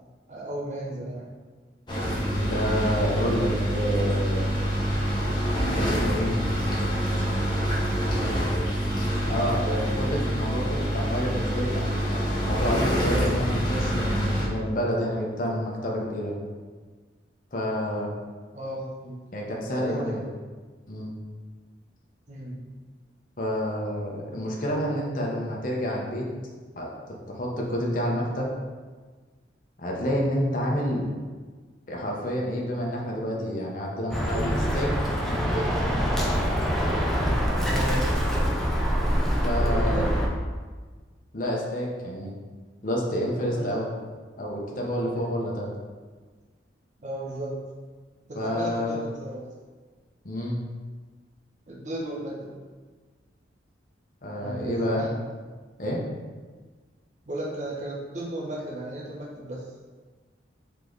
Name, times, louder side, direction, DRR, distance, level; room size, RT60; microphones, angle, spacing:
voice 1, 0.3-1.3 18.5-19.2 19.6-20.2 22.3-22.7 24.2-24.6 37.6-38.5 39.5-40.2 43.5-43.7 47.0-47.6 48.3-49.5 51.7-52.5 54.4-55.1 57.3-59.7, right 1 dB, 40° right, -4 dB, 1.0 m, -35 dB
sound 1, 1.9-14.5, equal, 25° left, 1.5 m, -26 dB
voice 2, 2.3-4.5 5.7-6.4 9.3-16.4 17.5-18.1 19.3-20.2 20.9-21.1 23.4-26.3 26.8-28.5 29.8-31.1 31.9-34.9 35.3-35.7 39.4-40.1 41.3-42.3 42.8-43.9 44.4-45.7 48.4-49.0 50.2-50.6 54.2-55.0 55.8-56.0, equal, 50° left, -2 dB, 1.0 m, -29 dB
Bird, 34.1-40.3, equal, ahead, 0.8 m, -25 dB
5.2 x 4.5 x 4.0 m, 1.4 s
head